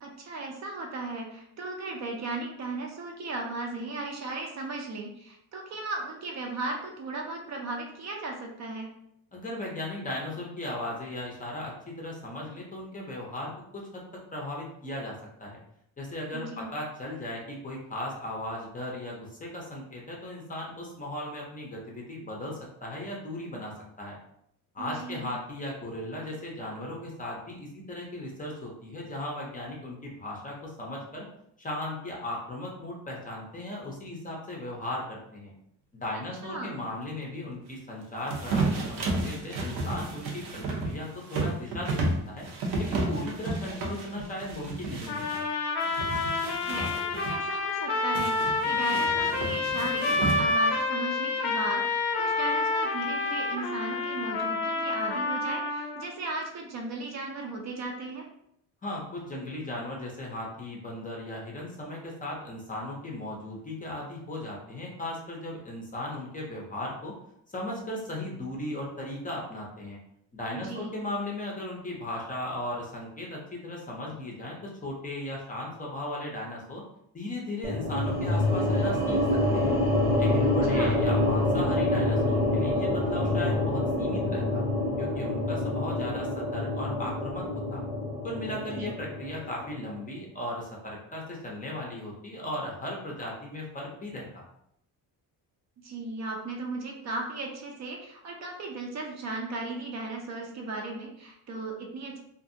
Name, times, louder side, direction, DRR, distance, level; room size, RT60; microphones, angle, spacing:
voice 1, 0.0-8.9 16.3-16.7 24.8-25.3 36.4-36.7 46.3-58.3 70.5-71.0 80.4-81.0 88.8-88.9 95.8-102.2, right 2 dB, 45° right, 1 dB, 0.5 m, -36 dB
voice 2, 9.3-14.0 14.3-15.6 16.0-24.2 24.7-31.3 31.6-35.5 35.9-42.0 42.3-42.5 42.8-45.4 58.8-67.1 67.5-70.0 70.3-76.8 77.1-79.2 79.5-79.8 80.2-84.6 85.0-87.8 88.2-94.4, left 1 dB, 20° left, -2 dB, 0.5 m, -37 dB
sound 1, 38.3-45.4 45.8-47.4 48.2-50.7, right 2 dB, 90° right, 0.7 m, -32 dB
sound 2, 45.1-56.1, left 3 dB, 85° left, 0.6 m, -28 dB
sound 3, 77.6-89.9, left 1 dB, 10° right, 0.8 m, -27 dB
2.6 x 2.4 x 2.6 m, 0.73 s
cardioid pair, 150°, 39 cm